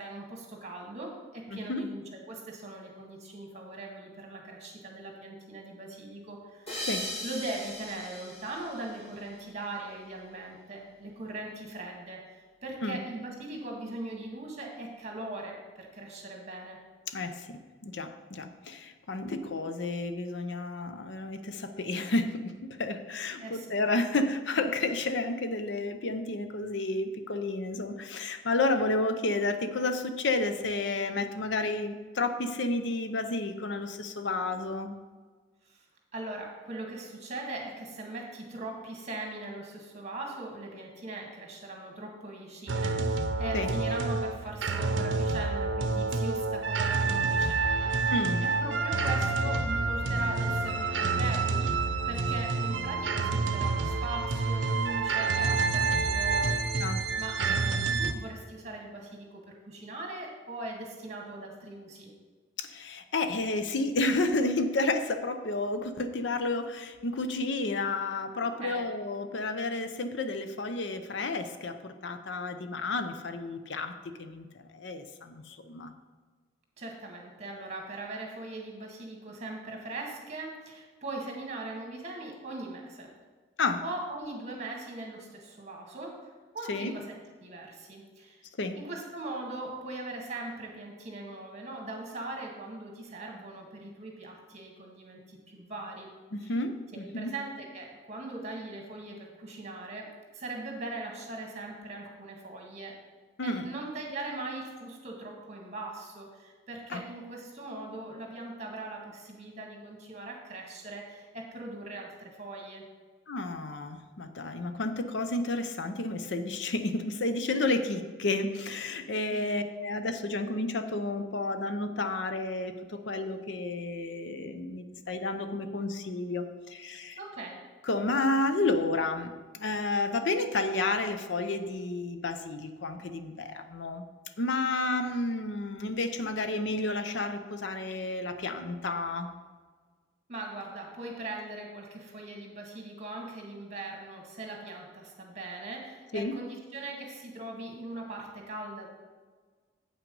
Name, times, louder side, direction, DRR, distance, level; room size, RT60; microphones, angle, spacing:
voice 1, 0.0-6.9 7.2-16.8 23.4-23.8 35.7-35.8 36.1-48.1 48.4-51.7 52.1-56.6 57.2-62.1 68.4-68.8 76.8-83.1 83.8-86.3 86.5-87.1 87.4-88.4 88.7-96.1 96.9-102.9 103.4-112.9 119.3-119.5 127.2-127.6 140.3-148.9, right 2 dB, 40° right, 1 dB, 1.9 m, -40 dB
voice 2, 1.5-1.8 6.8-7.0 12.8-13.0 17.1-22.5 22.8-34.9 43.5-43.7 48.1-48.5 56.8-57.0 62.6-74.5 74.7-75.9 83.6-83.8 86.7-86.9 88.6-88.8 96.3-97.3 103.4-103.7 106.9-107.0 113.3-127.2 127.9-134.0 134.4-139.3 146.1-146.3, left 2 dB, 70° left, 9 dB, 0.6 m, -31 dB
sound 1, 6.7-9.7, left 1 dB, 35° left, 2.0 m, -39 dB
sound 2, 42.7-58.1, right 3 dB, 70° right, 0.7 m, -28 dB
8.3 x 5.9 x 5.3 m, 1.4 s
head